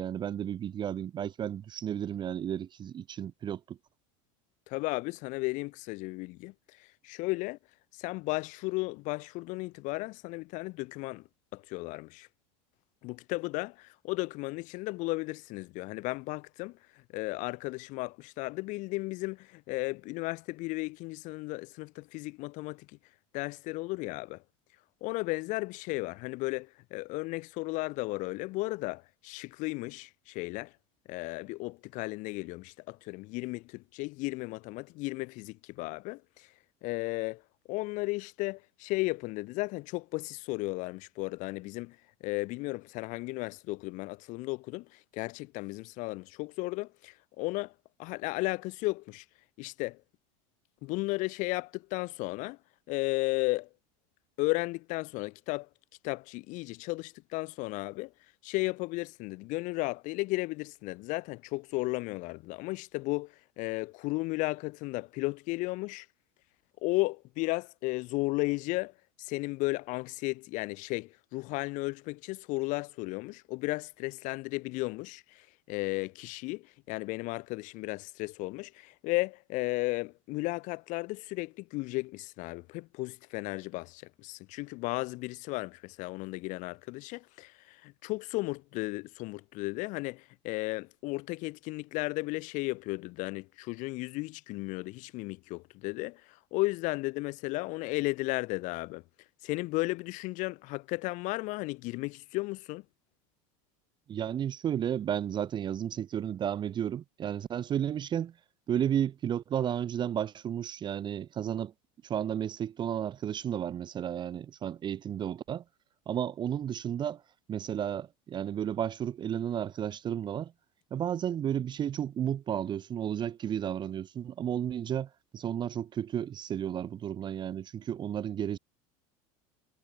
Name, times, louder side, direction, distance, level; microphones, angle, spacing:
voice 1, 0.0-3.8 104.1-108.3 108.7-111.7 112.0-115.6 116.1-117.2 117.5-120.5 120.9-128.6, right 9 dB, 30° right, 1.2 m, -33 dB
voice 2, 4.7-7.6 7.9-11.2 11.5-12.3 13.0-16.8 17.1-22.9 23.3-24.4 25.0-30.7 31.1-36.5 36.8-37.4 37.7-47.7 48.0-49.2 49.6-50.0 50.8-52.6 52.9-53.7 54.4-55.7 56.0-58.1 58.4-66.1 66.8-68.9 69.2-99.0 99.4-102.8, left 23 dB, 55° left, 1.2 m, -34 dB
supercardioid pair, 140°, 16 cm